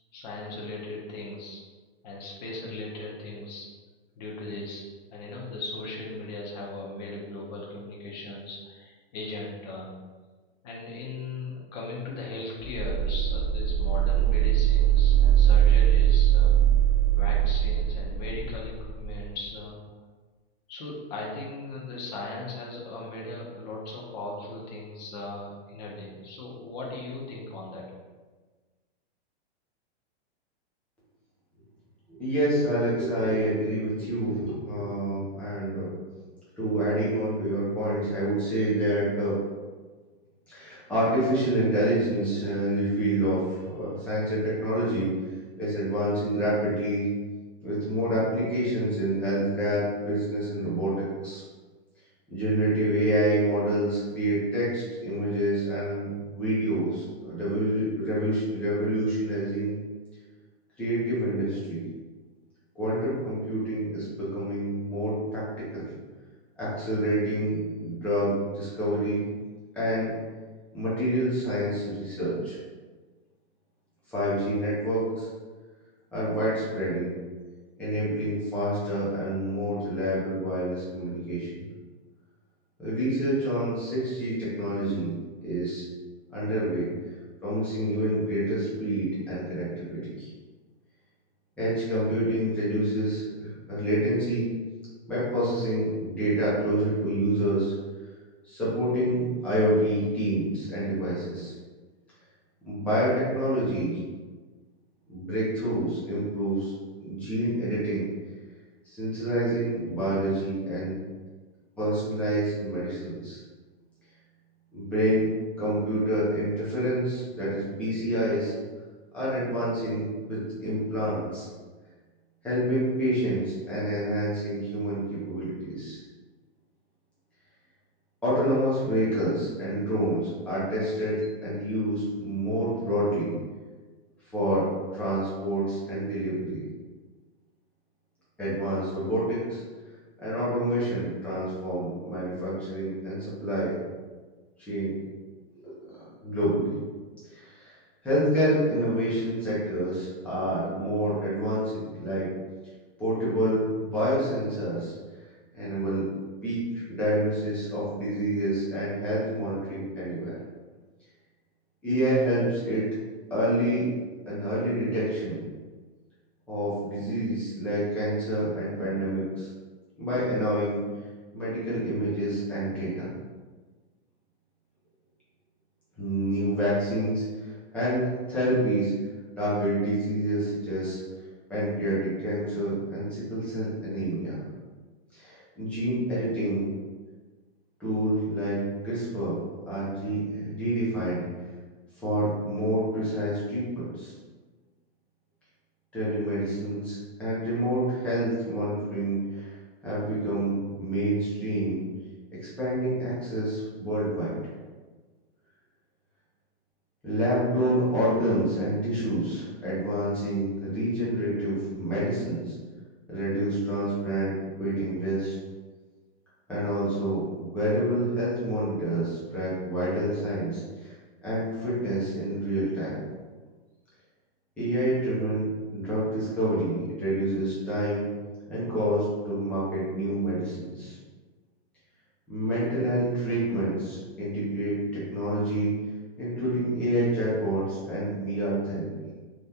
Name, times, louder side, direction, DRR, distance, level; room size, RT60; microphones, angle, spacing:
voice 1, 0.1-1.6 2.0-3.7 4.2-4.8 5.1-10.0 10.6-16.6 17.1-19.8 20.7-27.8, left 2 dB, 40° left, -3 dB, 0.8 m, -38 dB
sound 1, 12.6-19.3, right 11 dB, 80° right, 1.0 m, -22 dB
voice 2, 32.1-35.9 36.6-39.3 40.5-45.1 45.6-47.0 47.6-50.9 51.2-51.4 52.3-59.7 60.8-61.8 62.7-65.4 65.7-65.9 66.6-69.2 69.7-70.1 70.7-72.6 74.1-75.3 76.1-77.1 77.8-81.6 82.8-85.2 85.4-85.8 86.3-86.9 87.4-90.3 91.6-94.4 95.1-97.7 98.4-101.5 102.6-104.0 105.1-106.7 107.0-108.1 108.8-111.0 111.8-113.4 114.7-115.3 115.6-118.5 119.1-121.5 122.4-126.0 128.2-131.1 131.4-133.3 134.3-134.6 134.9-136.6 138.4-139.6 140.2-143.8 144.7-144.9 145.5-145.7 146.2-146.7 147.3-147.8 148.0-152.3 153.0-154.9 155.5-156.0 156.4-156.6 156.9-160.3 161.8-162.8 163.3-163.9 164.3-165.4 166.5-169.5 170.0-170.8 171.3-173.1 176.0-177.2 177.7-178.9 179.4-181.0 181.5-184.4 185.1-186.7 187.8-188.6 188.8-189.3 189.7-191.2 192.0-194.1 195.9-199.5 199.8-201.8 202.6-204.3 207.0-212.5 213.1-214.3 214.6-215.3 216.5-220.9 221.2-223.0 224.6-228.0 228.5-230.9 232.3-234.7 235.1-235.7 236.2-239.1, right 1 dB, 5° left, -11 dB, 0.6 m, -28 dB
3.5 x 2.3 x 2.8 m, 1.3 s
supercardioid pair, 165°, 32 cm